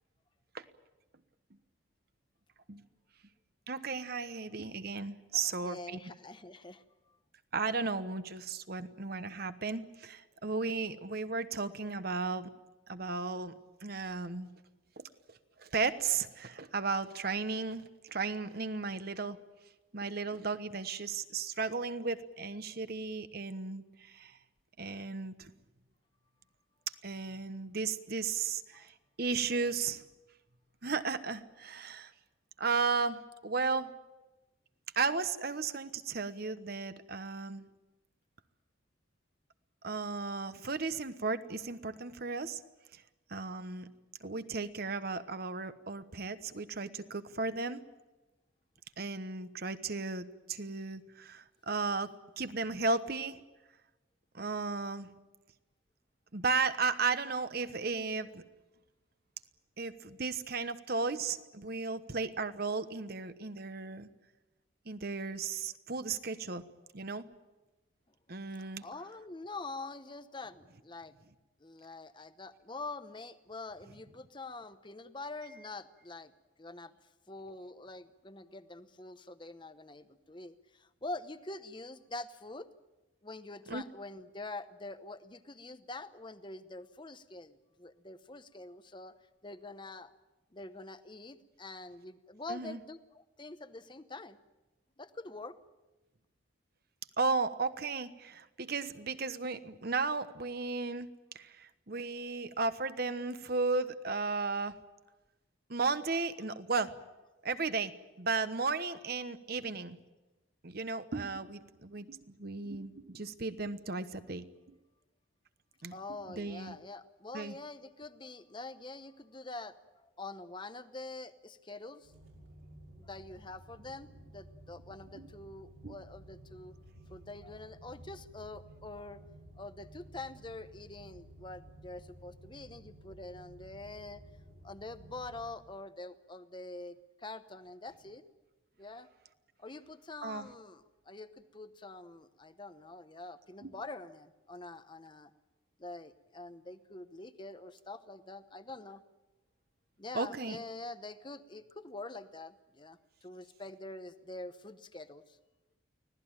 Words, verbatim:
Okay, hi Heidi again. Again. Sorry. I don't know just what what happened. We we were talking about about um, pets, about training training my little my little doggy that she's struggling with anxiety and and and this this issues. uh, well, I was I was going to tell you that um, Uh, food is important is important for us. Um, we take care of, our, of our, our pets. We try to cook for them and try to to uh, keep them healthy. Uh, but I, I don't know if if if these kind of toys will play a role in their in their in their s- food schedule. You know. Mm, Oh no, it's just that like like I got well may well if you put some peanut butter, it's not like gonna full like gonna get them full, so they're not gonna able to eat. Well, you could use that food when you're trying mm, when they're there. You could use that when there is their full schedule, their full schedule, so they're gonna they're gonna eat and you well they're mhm. doing things at the same time. That could work. Oh, okay. Because because we now we we offer them food uh Monday, no, well, every day, but morning and evening. You know, uh we we we just feed them twice a day. Oh yeah, They yeah. Well, they yeah, it could be like yeah, you could do that on one of the schedules that you have for them. That the, one of the two one of the two food that you're doing, it- or just uh, or or the two times they're eating what they're supposed to be eating. You put it on the on the bottle or the of the carton, and that's it. Yeah. Or you put uh some, or you could put some, I don't know, yeah, peanut butter on it, on a, on a, like, and they could lick it or stuff like that. I don't know. Yeah, yeah, okay. yeah, yeah, they could, it could work like that. Yeah, to respect their their food schedules.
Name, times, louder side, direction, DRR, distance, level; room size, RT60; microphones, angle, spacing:
voice 1, 3.7-6.0 7.5-12.5 12.9-13.5 13.8-14.5 15.0-15.1 15.6-19.4 19.9-24.4 24.8-25.5 27.0-30.0 30.8-32.1 32.6-33.9 35.0-37.6 39.8-42.6 42.9-43.0 43.3-43.9 44.2-47.8 49.0-53.4 54.3-55.1 56.3-58.4 59.8-64.1 64.9-66.6 66.9-67.3 68.3-68.8 83.7-83.8 92.5-92.8 97.2-101.1 101.3-104.8 105.7-106.9 107.4-107.9 108.2-110.0 110.6-114.5 115.8-115.9 116.4-116.8 117.3-117.6 125.1-125.3 125.8-125.9 140.2-140.5 143.6-143.7 150.1-150.6, right 4 dB, 50° right, 11 dB, 1.1 m, -35 dB
voice 2, 5.3-6.8 28.7-28.9 29.3-29.4 68.6-71.1 71.6-76.3 76.6-76.9 77.3-82.7 83.2-89.1 89.4-90.1 90.5-94.4 95.0-95.6 115.9-122.1 123.0-126.8 127.1-129.2 129.6-134.2 134.6-138.2 138.8-139.1 139.6-145.3 145.8-149.0 150.0-155.4, left 2 dB, 25° left, 11 dB, 0.9 m, -45 dB
space drone fragment, 122.0-135.4, right 1 dB, 85° right, 6.2 m, -54 dB
24.5 x 17.5 x 9.0 m, 1.1 s
head